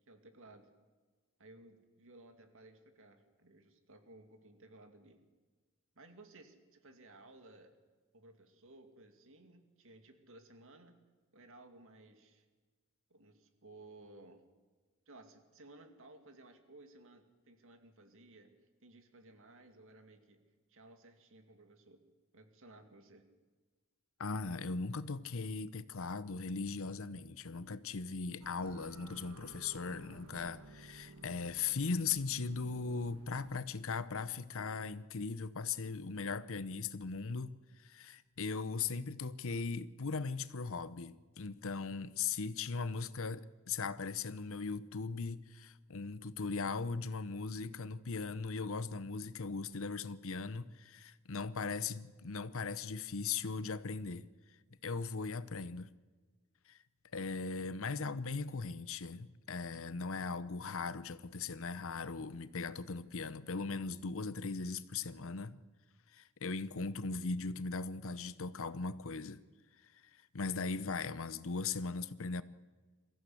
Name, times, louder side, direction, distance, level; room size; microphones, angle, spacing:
voice 1, 0.1-0.7 1.4-5.2 6.0-7.7 8.1-10.9 11.3-12.5 13.1-14.4 15.1-18.5 18.8-20.4 20.7-22.0 22.3-23.2, right 2 dB, 65° right, 2.4 m, -58 dB
voice 2, 24.2-54.3 54.8-55.9 56.7-56.8 57.1-65.6 66.1-69.4 69.8-72.4, left 4 dB, 65° left, 0.8 m, -39 dB
sound 1, 28.4-33.5, right 2 dB, 80° right, 1.6 m, -55 dB
24.0 x 15.0 x 7.9 m
head